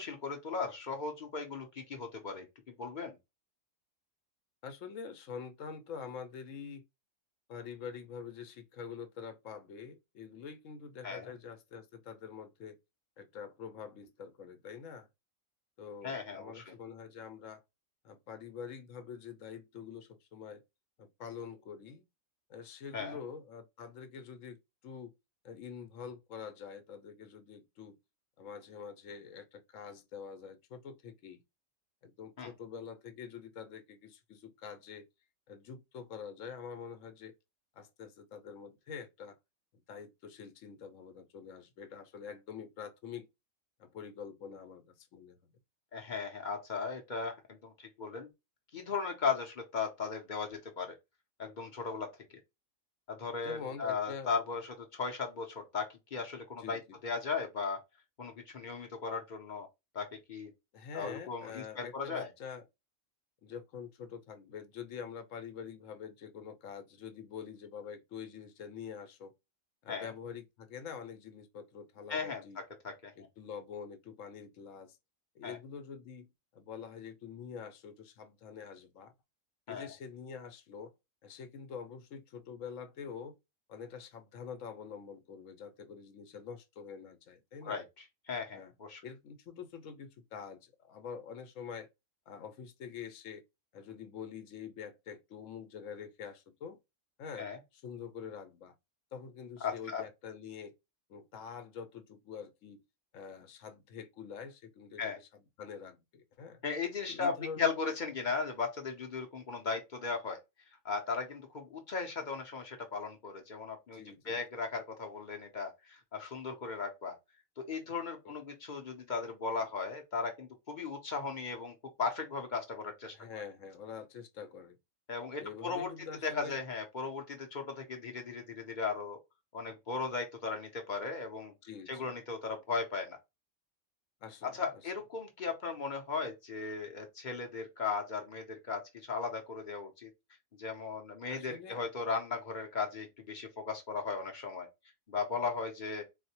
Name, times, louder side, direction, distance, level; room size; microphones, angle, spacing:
voice 1, 0.0-3.2 11.0-11.3 16.0-16.7 22.9-23.2 32.4-32.5 45.9-47.3 47.6-48.3 48.7-50.9 51.4-52.1 53.1-57.8 58.2-59.7 59.9-60.5 60.9-62.3 69.9-70.1 72.1-72.4 72.8-73.1 75.4-75.6 79.7-79.9 87.6-87.8 88.3-89.0 97.4-97.6 99.6-100.0 105.0-105.2 106.6-110.4 110.8-117.2 117.6-123.1 125.1-125.9 126.2-129.2 129.5-131.5 131.9-133.2 134.5-140.1 140.6-144.7 145.1-146.0, left 5 dB, 45° left, 0.7 m, -37 dB
voice 2, 4.6-6.8 7.5-12.8 13.2-15.1 15.8-17.6 18.0-20.6 21.0-22.1 22.5-24.6 24.8-25.1 25.4-28.0 28.4-31.4 32.0-35.0 35.5-37.3 37.8-39.4 39.7-43.3 43.8-45.5 53.4-54.3 56.6-57.0 60.7-62.7 63.4-69.3 69.8-72.6 73.2-75.0 75.3-79.1 79.7-80.9 81.2-83.4 83.7-87.8 88.5-88.7 89.0-91.9 92.3-93.4 93.7-96.8 97.2-98.7 99.1-100.8 101.1-102.8 103.1-105.1 105.6-106.6 107.1-107.8 113.9-114.4 118.2-118.3 123.1-124.8 125.4-126.6 131.6-132.2 134.2-134.8 141.3-141.8, left 6 dB, 75° left, 1.0 m, -46 dB
4.0 x 2.1 x 2.8 m
omnidirectional pair, 1.4 m